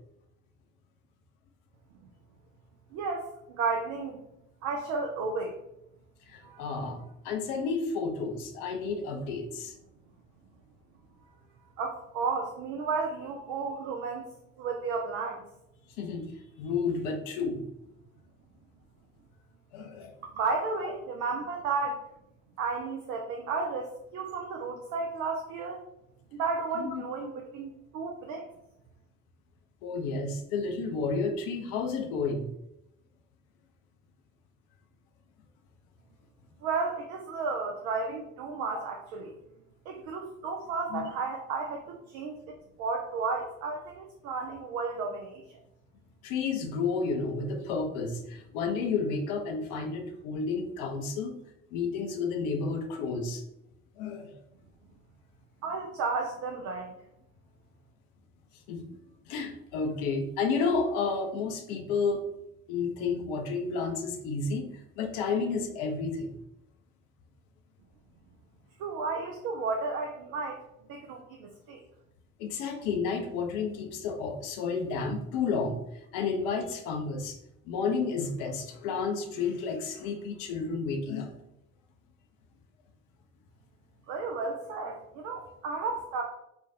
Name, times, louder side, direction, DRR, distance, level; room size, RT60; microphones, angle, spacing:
voice 1, 2.9-4.2 4.6-5.5 6.4-6.6 11.8-14.3 14.6-15.4 20.3-22.0 22.6-25.8 26.3-28.4 36.6-39.4 39.9-42.4 42.8-45.4 55.6-56.9 68.8-70.6 70.9-71.8 84.1-86.2, right 4 dB, 50° right, 1 dB, 0.6 m, -33 dB
voice 2, 6.3-9.7 16.0-16.3 16.6-17.6 19.7-20.2 26.7-27.0 29.8-32.4 40.9-41.1 46.2-51.4 51.7-53.4 54.0-54.4 58.7-58.9 59.3-62.3 62.7-66.4 72.4-75.8 76.1-77.4 77.6-81.3, left 4 dB, 55° left, 4 dB, 0.7 m, -31 dB
4.3 x 2.3 x 2.7 m, 0.81 s
figure-of-eight pair, 55°, 39 cm